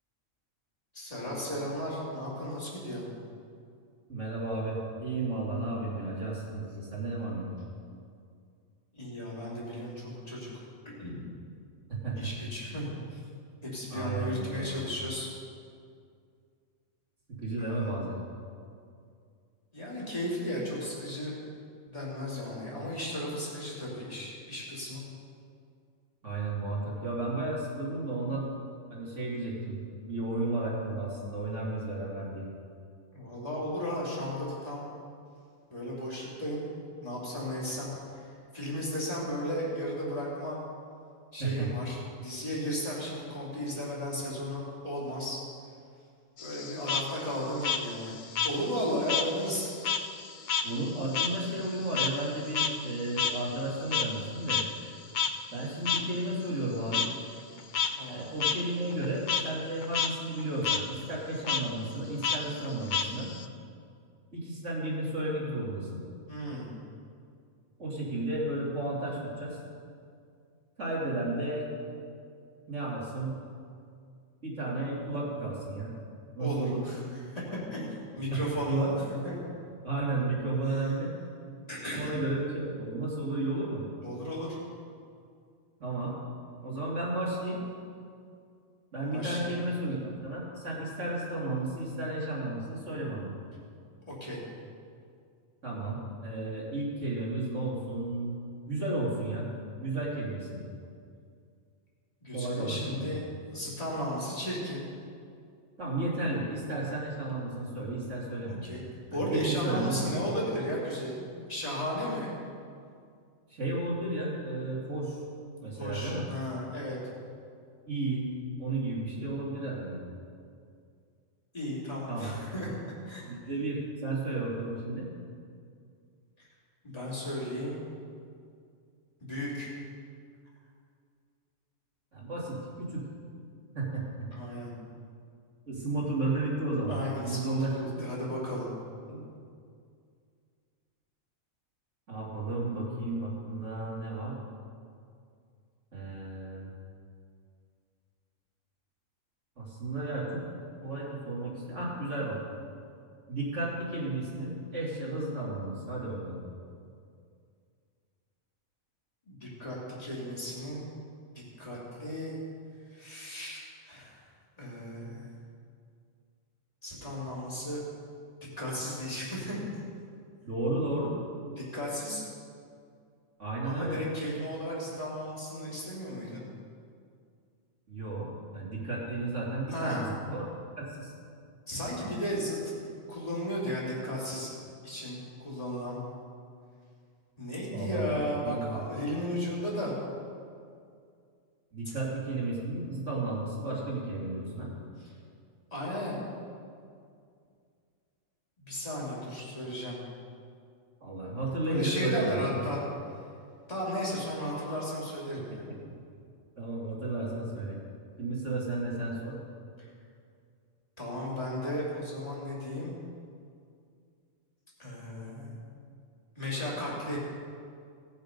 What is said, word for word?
Serhat selamlar. Ne yapıyorsun? Nasıl gidiyor? Merhaba abi. İyiyim vallahi ne yapayım ya. Can sıkıntısı. Sende ne var ne yok? İyi ya ben de biliyorum çoluk çocuk, iş güç. Hepsi bir anda Aynen yürütmeye öyle. çalışıyoruz. Sıkıcı değil mi Ee, bazen? Yani keyifli ya, çok sıkıcı denmez yani. Ama iş tarafı sıkıcı tabii, iş, iş kısmı. Aynen muhakkak. Ya ben bayağı sıkıldım da ondan hani şey diyecektim. Bir oyun var aklımda aslında. Oynar mıyız beraber diye. Vallahi olur ha, şu anda da tam böyle boşluktayım. Ne yapsam ne etsem. Film izlesem böyle yarıda bırakma şeyim var. Diziye girsem şimdi komple izlemeden sezonu olmaz. Böyle bir arafta kaldım yani. Olur vallahi ya, oynarız. Bunun aklımda şey oyunu var. Ya ben de bir e, arkadaştan öğrenmiştim de. Ben şimdi bir kelime söylüyorum abi. E, Tamam. o kelimeye göre sen de hangisini biliyorsan, ister eş anlamlısını, ister eş anlamlısını. İkisinden birini söylemek zorundasın. Hmm. O şekilde böyle puantaj tutacağız. Kaybeden de ne alsın? Bir tane kulaklık alsın ya. Nasıl Olur. olur? Mikrofonla. Kulak. Aynen mikrofon önemli. Ona göre bir şey yapalım. Nasıl olur iyi olur mu? Olur olur. Tamam. O zaman ben başlayayım. Ben bir tane Baş. kelime söyleyeceğim sana. Sen ister zıt anlamlısı ister eş anlamlısını söyle bana. Okey. Tamam. Ee, ilk kelimemiz ne olsun? Güzel olsun ya. Güzel kelimesi diyelim. Kolay Güzel. kolay Şimdi tutmayalım. zıt anlamlısı çirkin. Tamam yeterli. İstersen eş anlamlısını söyle, ister söyleme. Okey. Bu Hani arada eş birini söyle. anlamlısı ne olabilir ya güzelin? Şahane mi? Şey olabilir ya, e, hoş mesela değil Hoş. mi? Ha, evet. İyi, onun gibi bir şey olabilir herhalde. İyi, tamam. Tamam. Bizde bir. Sen söyle bakalım şimdi. Ben söyleyeyim. Büyük. Ha, basit, küçük. Aynen. Isınma turlarında bitti o zaman. Aynen. Bizim sonra Sıfır bitti. Hadi bakalım. ne yapalım? Bakayım aklımda ne var? Ee, aslında ya çok kolay da sormak istiyorum. Ah güzel bak. Dikkatli kelimesinin eş ya da zıt anlamlısı. Hadi bakalım. Dikkatli kelimesinin dikkatli eee zıt anlamlısı dikkatsiz değil. Doğru doğru. Dikkatsiz. Aynen Ama öyle. direkt kelime olarak zıtlanmasını istemiyor muydun? Yo. Yani dikkatli zaten bir tane Ha, zıt var. Dikkatsiz. sanki bir de zıt kullanılıyordu ya, dikkatsiz için kullanılan. Neydi Vallahi ya? Bak, bilmiyorum. elimin ucunda da. Dikkatli kelimesinin zıt anlamlısı başka bir kelime diyorsun ha. Aynen. Bir saniye dur, söyleyeceğim. Vallahi Böyle hatırlayınca şey söyle derler bakalım. hatta. Tamam, neyse, sonra hatırlarsam söylerim ya. Tamam hatırlarsan söyle. Şimdi sıra sende sen sor. Tamam, ben de o zaman ne diyeyim? Ee, Meşakkatli.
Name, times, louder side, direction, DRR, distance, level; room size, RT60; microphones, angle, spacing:
voice 1, 0.9-3.0 8.9-10.6 11.0-11.2 12.1-13.2 13.6-15.3 17.6-17.9 19.7-21.4 21.9-25.0 33.1-34.8 35.7-36.6 37.0-37.9 38.1-40.6 41.3-45.4 46.4-48.1 48.4-49.7 58.0-58.2 66.3-66.7 76.4-77.4 77.7-77.9 78.1-78.9 79.2-79.4 81.7-82.1 84.0-84.6 89.0-89.5 94.1-94.4 102.2-104.9 108.5-108.8 109.1-112.3 115.8-117.0 121.5-122.7 123.0-123.2 126.4-126.5 126.8-127.8 129.2-129.7 134.3-134.7 136.9-138.7 139.1-139.2 159.3-160.9 161.6-162.4 162.9-164.1 164.6-165.3 166.8-167.8 168.6-169.6 171.5-172.2 173.6-176.4 179.7-180.0 181.7-186.0 187.4-189.9 195.0-195.1 195.7-196.2 198.6-200.0 201.7-202.8 203.7-205.6 209.8-209.9 211.0-213.0 214.8-215.6 216.3-217.2, equal, 25° left, -6 dB, 3.2 m, -35 dB
voice 2, 4.1-7.5 11.9-12.3 13.9-14.9 17.3-18.2 26.2-28.5 28.9-32.5 41.4-41.7 50.6-54.6 55.5-57.1 58.1-63.3 64.3-66.0 67.8-69.6 70.8-71.7 72.7-73.4 74.4-75.9 76.3-76.8 78.3-78.4 78.7-79.2 79.8-81.1 81.9-83.8 85.8-86.2 86.6-87.6 88.9-93.3 95.6-98.4 98.7-99.5 99.8-100.6 102.3-103.1 105.8-108.6 109.1-110.3 113.5-115.2 115.6-116.3 117.9-118.3 118.6-120.0 122.1-122.4 123.2-125.1 132.1-133.0 133.7-134.3 135.7-137.0 137.2-138.1 142.1-144.4 145.9-146.7 149.6-150.5 150.8-152.4 153.3-156.4 170.4-171.2 173.4-174.0 177.9-180.5 180.8-181.1 187.7-188.8 191.7-194.7 201.0-202.7 205.8-205.9 206.6-207.8 208.2-209.4, right 2 dB, 60° right, -6 dB, 3.0 m, -33 dB
Frog, 46.4-49.3 49.6-54.2 54.5-54.6 55.1-55.3 55.9-56.0 56.9-57.1 57.6-57.9 58.4-58.5 58.9-59.4 59.8-60.1 60.4-60.8 61.4-61.6 62.2-63.4, left 7 dB, 50° left, 0.6 m, -29 dB
17.5 x 7.3 x 5.3 m, 2.3 s
omnidirectional pair, 1.4 m